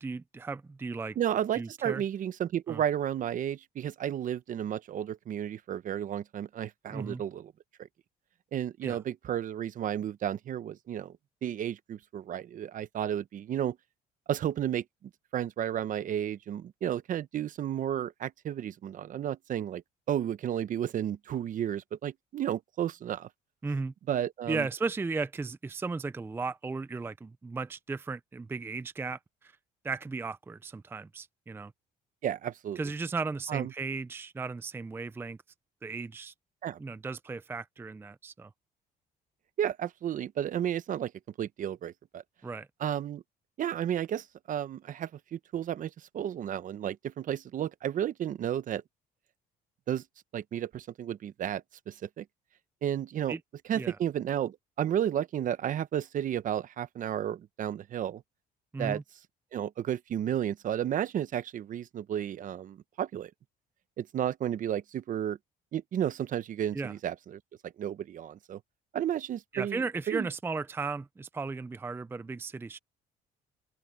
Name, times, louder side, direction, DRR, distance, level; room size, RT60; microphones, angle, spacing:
voice 1, 0.0-1.2 1.5-2.0 2.7-2.8 6.9-7.2 8.8-9.0 23.6-23.9 24.5-29.5 29.8-31.7 32.8-35.4 35.8-36.3 36.8-38.5 42.4-42.7 53.3-53.4 53.7-54.0 58.7-59.0 66.7-66.9 69.5-72.8, right 4 dB, 15° right, 0.5 m, -35 dB
voice 2, 1.2-7.5 8.5-11.2 11.4-13.8 14.3-19.8 20.1-23.3 24.1-24.7 32.2-32.8 33.5-33.7 36.6-36.8 39.6-41.1 41.4-42.2 42.8-43.2 43.6-48.8 49.9-50.0 50.3-52.2 52.8-53.4 53.7-58.2 58.8-59.0 59.5-63.3 64.0-65.4 65.7-68.6 68.9-70.3, right 10 dB, 50° right, 0.9 m, -32 dB
open air
cardioid pair, 110°, 17 cm